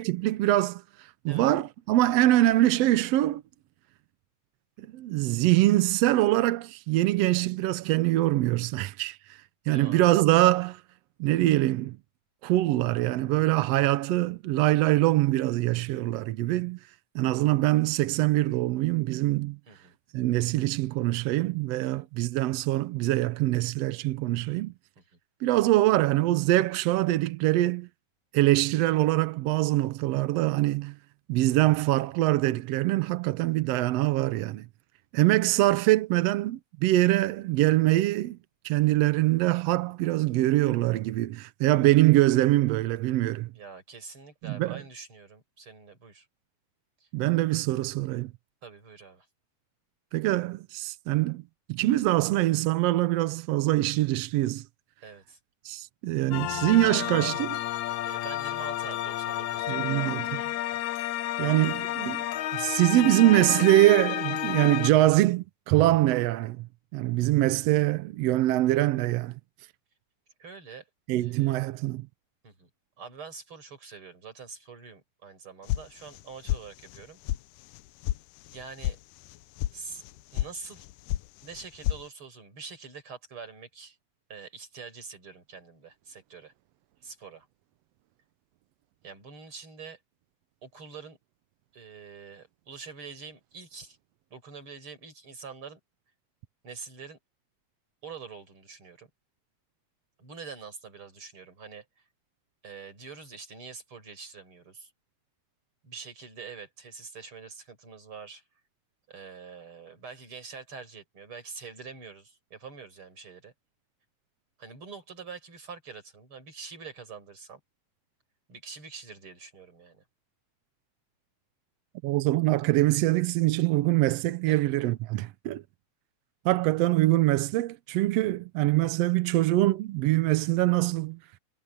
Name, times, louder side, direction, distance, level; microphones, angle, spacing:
voice 1, 0.0-3.4 4.8-9.4 9.7-10.8 11.2-12.0 12.4-16.8 17.1-19.6 20.1-24.7 25.4-27.9 28.3-30.9 31.3-34.6 35.1-38.4 38.6-43.5 44.5-44.8 47.1-48.3 50.1-51.4 51.7-54.6 55.6-57.6 59.7-60.4 61.4-62.3 62.5-66.7 66.9-69.3 71.1-72.1 122.0-125.6 126.4-131.2, right 16 dB, 75° right, 1.5 m, -24 dB
voice 2, 9.7-10.2 19.7-19.9 21.8-22.1 25.0-25.1 43.5-46.3 47.0-47.1 48.6-49.3 55.0-55.4 58.0-59.8 60.3-60.6 70.4-70.9 71.2-71.7 72.4-72.7 73.0-77.2 78.5-79.0 79.7-80.9 81.4-84.0 84.3-86.5 87.0-87.5 89.0-90.0 90.6-91.2 91.7-94.0 94.3-95.8 96.6-97.2 98.0-99.1 100.2-101.8 102.6-104.9 105.8-108.4 109.1-113.5 114.6-117.6 118.5-120.0 124.5-124.6, right 5 dB, 40° right, 5.9 m, -45 dB
sound 1, 56.3-64.9, left 13 dB, 75° left, 2.0 m, -31 dB
sound 2, 75.7-76.2 76.5-77.0 77.3-77.4 77.7-78.2 78.5-79.0 79.2-79.7 80.0-80.5 80.8-81.3 81.5-82.0, left 15 dB, 90° left, 2.2 m, -29 dB
omnidirectional pair, 3.6 m